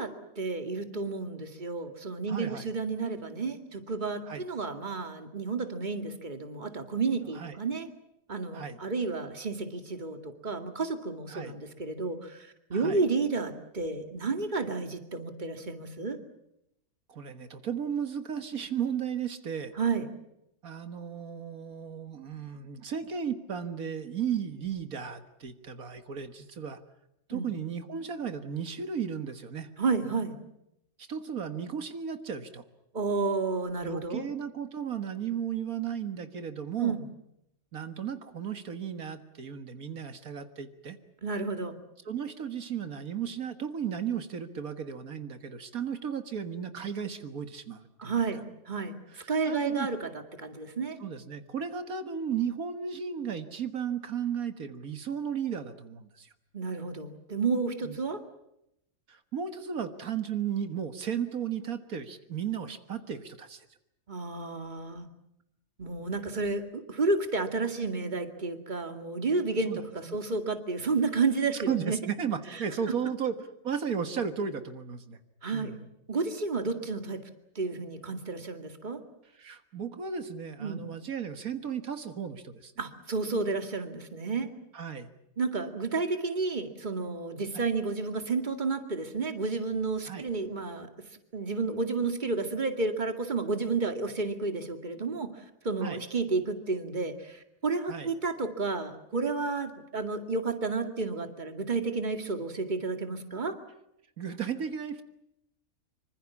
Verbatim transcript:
なっていると思うんですよ。その人間のはいはい。集団になればね、職場っはい。ていうのが、まあ、日本だとメインですけれども、あとはコミュニティとはい。かね、あの、はい。あるいは親戚一同とか、ま、家族もそうはい。なんですけれど、良はい。いリーダーって何が大事って思ってらっしゃいます？これね、とても難しい問題でして、はい。あの、うん、世間一般でいいリーダーって言った場合、これ実はうん。特に日本社会だとに種類いるんですよね。はいはい。一つは見越しになっちゃう人。おお、なるほ余計など。ことは何も言わないんだけれども、うん。なんとなくこの人いいなっていうんでみんなが従っていって、なるほど。その人自身は何もしない、特に何をしてるってわけではないんだけど、下の人たちがみんな海外しく動いてしまうっていうような。はいはい。使いがいがあ多分る方って感じですね。そうですね。これが多分日本人が一番考えている理想のリーダーだと思うんですよ。なるほど。で、もう一うん。つは？もう一つは単純にもう先頭に立ってひみんなを引っ張っていく人たちですよ。ああ、もうなんかそれ、う古くて新しい命題っていうか、もう劉備玄徳かそうなんですね。曹操かっていうそんな感じですよそうですね。ね。ま、え、そそのとまさにおっしゃる通りだと思いますね。うはい。ん。ご自身はどっちのタイプっていう風に感じてらっしゃるんですか？僕はですね、あの、間うん。違いなく先頭に立つ方の人ですね。あ、曹操でいらっしゃるんですね。はい。なんか具体的にその実はい。際にご自分が先頭となってですね、ご自分のスはい。キルにまあ、す自分のご自分のスキルが優れているからこそ、ま、ご自分では教えにくいでしょうけれども、そのはい。率いていくっていうんで、これははい。聞いたとか、これはあの良かったなっていうのがあったら、具体的なエピソードを教えていただけますか？具体的なエピ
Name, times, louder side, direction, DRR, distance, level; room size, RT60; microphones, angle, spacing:
voice 1, 0.0-7.9 8.3-16.2 19.8-20.1 27.3-27.5 29.8-30.4 32.9-34.3 36.8-37.0 41.2-41.7 48.0-49.0 49.3-51.0 56.5-58.2 64.1-65.1 65.8-72.0 72.5-72.6 75.4-75.8 76.1-77.2 77.6-79.0 80.6-80.8 82.8-84.5 85.4-90.9 91.3-95.3 95.6-103.6, right 4 dB, 30° right, 6 dB, 2.3 m, -31 dB
voice 2, 2.3-2.7 4.2-4.4 7.3-7.6 8.5-8.8 11.3-11.6 12.7-13.0 17.1-19.7 20.6-26.8 27.3-29.7 31.0-32.6 33.8-37.0 37.7-41.0 42.1-48.4 49.1-49.9 51.0-56.3 57.8-58.0 59.1-63.7 69.7-69.8 71.5-75.2 75.5-75.8 79.3-82.7 84.7-85.1 87.5-87.6 90.0-90.3 95.8-96.0 97.9-98.1 104.2-105.0, right 7 dB, 80° right, 9 dB, 2.0 m, -35 dB
26.0 x 25.0 x 7.2 m, 0.82 s
omnidirectional pair, 1.5 m